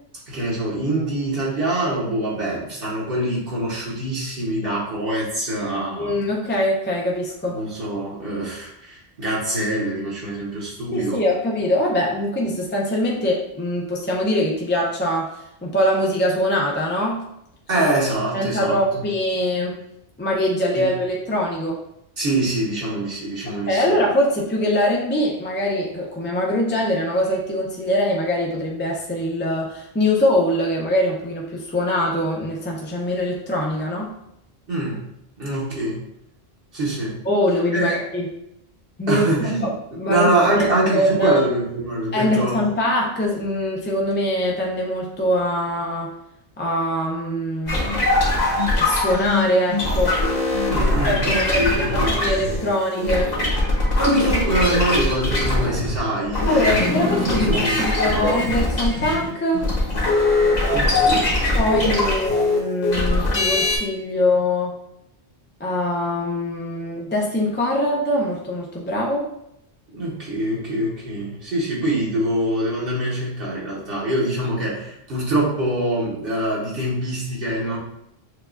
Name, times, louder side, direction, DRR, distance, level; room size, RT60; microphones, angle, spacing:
voice 1, 0.1-6.2 7.5-11.2 17.7-18.8 20.7-20.9 22.2-24.0 34.7-35.0 35.4-36.0 36.7-37.2 37.7-38.0 39.1-39.6 40.1-42.6 50.7-52.2 54.0-58.4 60.7-61.5 69.9-77.8, right 1 dB, 60° right, -6 dB, 1.2 m, -24 dB
voice 2, 6.0-7.6 10.9-17.2 18.3-19.8 20.2-21.8 23.5-34.1 37.2-38.2 39.0-39.5 40.0-40.3 40.6-41.4 42.1-46.1 46.6-48.1 48.8-50.2 51.1-53.3 56.5-59.7 61.6-64.8 65.6-69.3, left 1 dB, 15° left, -3 dB, 0.3 m, -23 dB
sound 1, 47.7-56.0 56.2-63.8, left 2 dB, 45° left, 1.0 m, -21 dB
6.3 x 2.3 x 2.4 m, 0.81 s
omnidirectional pair, 1.1 m